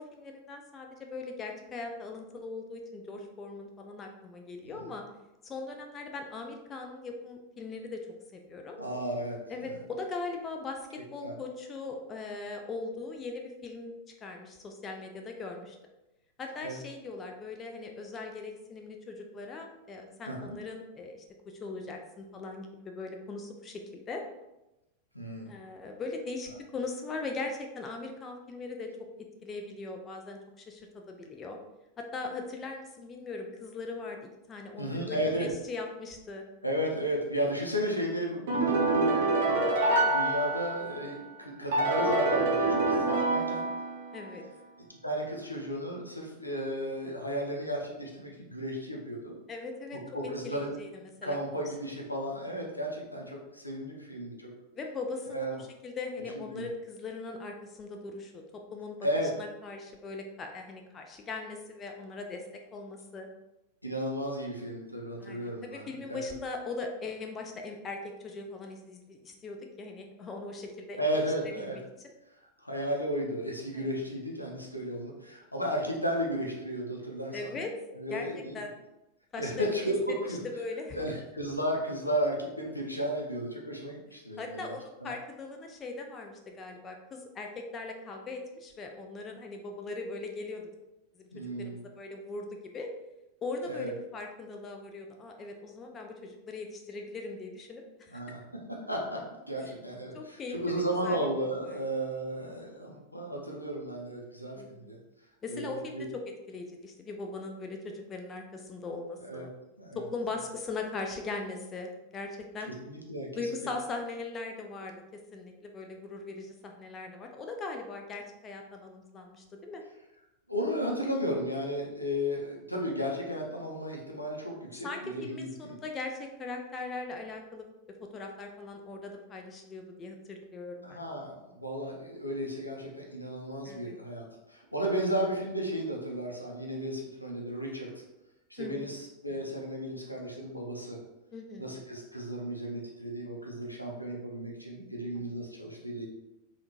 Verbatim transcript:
filmlerinden sadece, böyle, gerçek hayatta alıntılı olduğu için George Foreman falan aklıma geliyor ama son dönemlerde ben Amir Kağan'ın yapım filmleri de çok seviyorum. A! Evet, Evet, evet. o da galiba basketbol koçu, eee, olduğu yeni bir film çıkarmış. Sosyal medyada görmüştüm. Hatta şey Evet. diyorlar, böyle, hani, özel gereksinimli çocuklara, eee, sen Hı hı. onların, eee, işte, koçu olacaksın falan gibi, böyle, konusu bu şekilde. Hımm. Eee, böyle değişik bir konusu var ve gerçekten Amir Kağan filmleri de çok etkileyebiliyor, bazen çok şaşırtabiliyor. Hatta hatırlar mısın bilmiyorum, kızları vardı iki tane, Hı onları, hı. böyle, Evet, evet. güreşçi yapmıştı. Evet, evet. Ya, düşünsene şeyde, dünyada, eee, kı kadınlara zaten böyle çok istisnayken Evet. iki tane kız çocuğunu sırf, eee, hayallerini gerçekleştirmek için güreşçi yapıyordu. Evet, O evet, çok o kızların etkileyiciydi mesela kampa konusu. gidişi falan. Evet, gerçekten çok sevimli bir filmdi. Çok, Ve babasının o eee, şekilde, hani, hoşuma gidiyor. onların kızlarının arkasında duruşu, toplumun Evet. bakışına karşı, böyle, ka eee, hani, karşı gelmesi ve onlara destek olması. İnanılmaz iyi bir filmdi tabii, Aynen. hatırlıyorum Tabii ben de filmin başında gerçekten. o da en başta em erkek çocuğu falan is is istiyordu ki, hani, onu o şekilde Evet, evet, evet. yetiştirebilmek için. Hayali oydu. Eski Evet. güreşçiydi, kendisi de öyle olmak Ama erkekler de güreştiriyordu hatırlarsan. Evet, Böyle bir gerçekten. Saçlarını çok kestirmişti, böyle. Eh, kızlar kızlar erkekleri perişan ediyordu. Çok hoşuma gitmişti benim de Hatta onun gerçekten. farkındalığına şey de varmıştı galiba, kız erkeklerle kavga etmiş ve onların, hani, babaları, böyle, geliyordu, bizim çocuklarımıza, Hımm. böyle, vurdu gibi. Orada, böyle, bir Evet. farkındalığa varıyordu. A, evet, o zaman ben bu çocukları yetiştirebilirim diye düşünüp Ha. Gerçekten evet. çok Çok keyifli uzun ve zaman güzel bir oldu, film vardı. eee, ama hatırlıyorum ben de, evet, güzel Hı hı. filmdi. Mesela o Eee, film de çok bu etkileyiciydi. İşte, bir babanın, böyle, çocuklarının arkasında olması, Evet, evet, toplum evet. baskısına karşı gelmesi, gerçekten Kesinlikle, duygusal kesinlikle. sahneler de vardı kesinlikle, böyle, gurur verici sahneler de vardı. O da galiba gerçek hayattan alıntılanmıştı, değil mi? Onu hatırlamıyorum. Yani, eee, tabii gerçek hayattan alınma ihtimali çok yüksek. Sanki Öyle filmin bir sonunda gerçek karakterlerle alakalı, eee, fotoğraflar falan orada da paylaşılıyordu diye hatırlıyorum ben. Ha, vallahi, eee, öyleyse gerçekten inanılmaz bir Evet. hayat. Ona benzer bir film de şeyi de hatırlarsan, yine Will Smith'in oynadığı Richard. Hı İşte, hı. Venus ve Serena Williams kardeşlerin babası. Hı hı. Nasıl kız kızların üzerine titrediği ve o kızları şampiyon yapabilmek için gece gündüz nasıl çalıştığıyla ilgili.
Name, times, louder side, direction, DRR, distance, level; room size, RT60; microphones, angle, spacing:
voice 1, 0.0-5.0 5.4-8.0 8.3-8.8 9.5-15.8 16.4-24.2 25.5-28.9 29.4-31.6 32.0-34.2 34.5-36.4 41.2-41.4 44.1-44.4 49.5-50.0 50.4-51.6 54.7-58.4 58.7-59.0 59.3-62.4 62.7-63.3 65.2-71.0 71.6-72.1 73.7-73.9 77.3-77.7 78.1-78.7 79.3-79.7 80.5-81.0 84.4-90.7 91.1-91.3 91.6-92.9 93.4-98.2 99.6-99.7 100.1-101.3 101.7-101.8 104.6-105.0 105.4-109.5 109.9-112.7 113.4-115.0 115.3-119.8 124.8-127.7 128.1-131.0 133.6-133.9 138.6-138.9 141.3-141.7 145.1-145.2, left 3 dB, 25° left, 3 dB, 0.4 m, -40 dB
voice 2, 8.8-9.8 11.2-11.3 16.6-16.8 20.3-20.6 25.1-25.5 34.8-35.5 36.6-43.6 45.0-49.4 49.9-50.7 51.2-54.5 55.3-55.6 56.5-56.6 59.0-59.3 63.8-66.2 71.0-71.8 72.4-77.6 78.0-78.6 79.4-80.4 80.9-84.7 85.0-85.1 91.3-91.8 93.7-93.9 98.1-98.4 98.8-105.0 105.5-106.0 109.2-109.5 109.8-110.0 112.9-113.4 120.5-125.7 130.8-137.9 138.5-141.0 141.6-146.1, equal, 85° left, -1 dB, 0.6 m, -34 dB
sound 1, 38.5-41.1 41.7-44.2, right 2 dB, 55° right, 0.7 m, -26 dB
3.5 x 2.3 x 2.8 m, 0.96 s
figure-of-eight pair, 90°, 0 cm